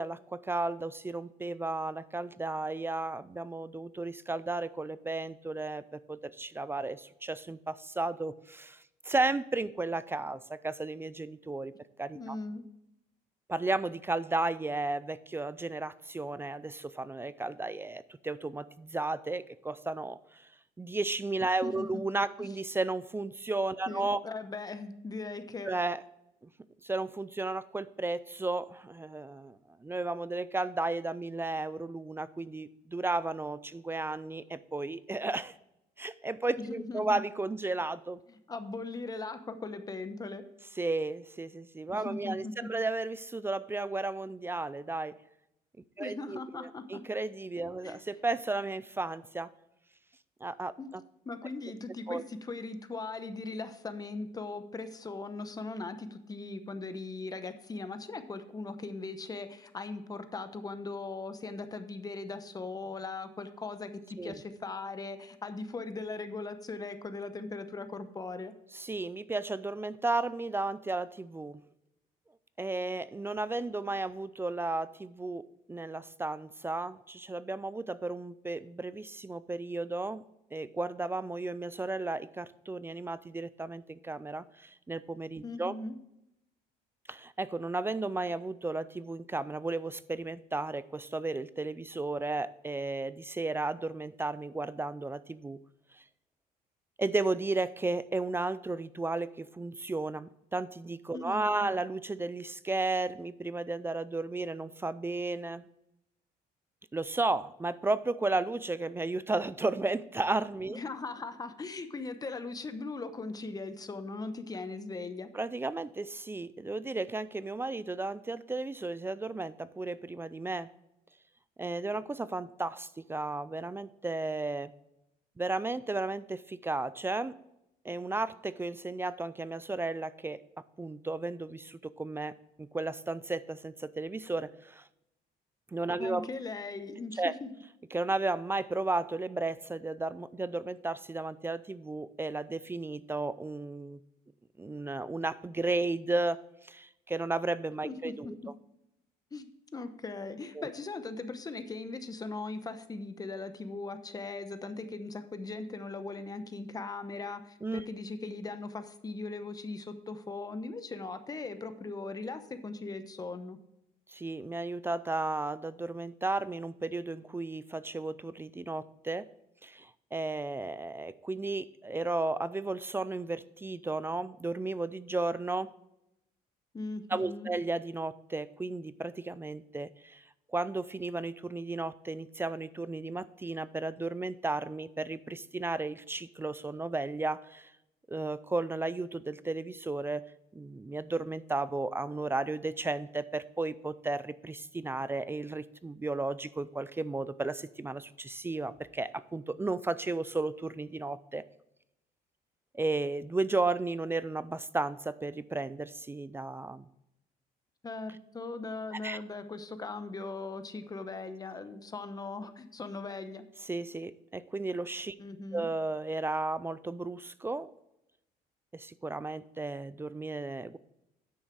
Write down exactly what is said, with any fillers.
l'acqua calda o si rompeva la caldaia, abbiamo dovuto riscaldare con le pentole per poterci lavare. È successo in passato sempre in quella casa, casa dei miei genitori, per carità. Mh. Parliamo di caldaie vecchio generazione, adesso fanno delle caldaie tutte automatizzate che costano diecimila euro l'una, quindi se non Sì, funzionano eh beh, direi che eh, se non funzionano a quel prezzo, ehm, noi avevamo delle caldaie da mille euro l'una, quindi duravano cinque anni e poi e poi ti ritrovavi congelato. A bollire l'acqua con le pentole. Sì, sì, sì, sì, mamma mia, mi sembra di aver vissuto la prima guerra mondiale, dai. Incredibile, incredibile. Se penso alla mia infanzia, a a a Ma a quindi queste tutti cose. questi tuoi rituali di rilassamento pre-sonno sono nati tutti quando eri ragazzina, ma ce n'è qualcuno che invece hai importato quando sei andata a vivere da sola, qualcosa che ti Sì. piace fare al di fuori della regolazione, ecco, della temperatura corporea? Sì, mi piace addormentarmi davanti alla T V e non avendo mai avuto la T V nella stanza, cioè ce l'abbiamo avuta per un pe brevissimo periodo e guardavamo io e mia sorella i cartoni animati direttamente in camera nel pomeriggio. Mh-mh-mh. Ecco, non avendo mai avuto la T V in camera, volevo sperimentare questo avere il televisore e di sera addormentarmi guardando la T V. E devo dire che è un altro rituale che funziona. Tanti dicono: "Ah, la luce degli schermi prima di andare a dormire non fa bene". Lo so, ma è proprio quella luce che mi aiuta ad addormentarmi. Quindi a te la luce blu lo concilia il sonno, non ti tiene sveglia. Praticamente sì, e devo dire che anche mio marito davanti al televisore si addormenta pure prima di me, ed è una cosa fantastica, veramente veramente, veramente efficace. È un'arte che ho insegnato anche a mia sorella che, appunto, avendo vissuto con me in quella stanzetta senza televisore, non aveva Anche eh lei. cioè, che non aveva mai provato l'ebbrezza di addarmo di addormentarsi davanti alla T V e l'ha definito un un un upgrade che non avrebbe mai creduto. Okay. Beh, ci sono tante persone che invece sono infastidite dalla T V accesa, tant'è che un sacco di gente non la vuole neanche in camera, Mh. perché dice che gli danno fastidio le voci di sottofondo. Invece no, a te proprio rilassa e concilia il sonno. Sì, mi ha aiutata ad addormentarmi in un periodo in cui facevo turni di notte, ehm, quindi ero avevo il sonno invertito, no, dormivo di giorno, stavo Mh-mh. sveglia di notte, quindi praticamente quando finivano i turni di notte, iniziavano i turni di mattina per addormentarmi, per ripristinare il ciclo sonno-veglia, uhm, con l'aiuto del televisore, mhmm, mi addormentavo a un orario decente per poi poter ripristinare il ritmo biologico in qualche modo per la settimana successiva, perché appunto non facevo solo turni di notte. E due giorni non erano abbastanza per riprendersi da Certo, da da eh. da questo cambio ciclo veglia sonno sonno-veglia. Sì, sì, e quindi lo shift Mh-mh. era molto brusco e sicuramente dormire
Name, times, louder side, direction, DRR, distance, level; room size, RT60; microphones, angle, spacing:
voice 1, 0.0-11.7 12.0-12.4 13.5-20.5 20.8-24.2 25.7-26.0 26.8-35.5 36.0-38.2 40.8-45.1 46.0-49.5 50.4-50.7 52.1-52.2 64.2-64.3 68.7-71.6 72.6-75.4 75.7-80.2 80.5-85.7 87.1-95.6 95.9-96.0 97.0-105.6 106.9-110.8 115.3-120.7 121.6-124.7 125.4-127.3 127.8-130.4 130.8-132.3 132.6-134.9 135.7-136.3 137.1-137.3 137.9-144.0 144.6-148.3 150.6-150.7 157.6-157.8 164.1-169.3 169.6-175.7 177.1-187.7 188.1-190.2 190.5-201.4 202.7-206.9 208.9-209.2 213.6-215.1 215.5-217.7 218.7-220.8, right 2 dB, 15° right, 16 dB, 0.3 m, -34 dB
voice 2, 12.1-12.6 21.6-21.9 22.4-22.5 23.9-25.7 36.6-37.2 38.3-40.4 41.9-42.7 46.0-47.0 47.8-48.0 50.8-50.9 51.3-68.5 85.4-85.9 101.1-101.7 110.7-115.3 136.0-137.5 147.8-148.4 149.3-163.6 176.7-177.5 207.8-213.4 215.2-215.7, left 3 dB, 20° left, 10 dB, 0.9 m, -39 dB
9.3 x 6.4 x 4.7 m, 0.85 s
cardioid pair, 110°, 17 cm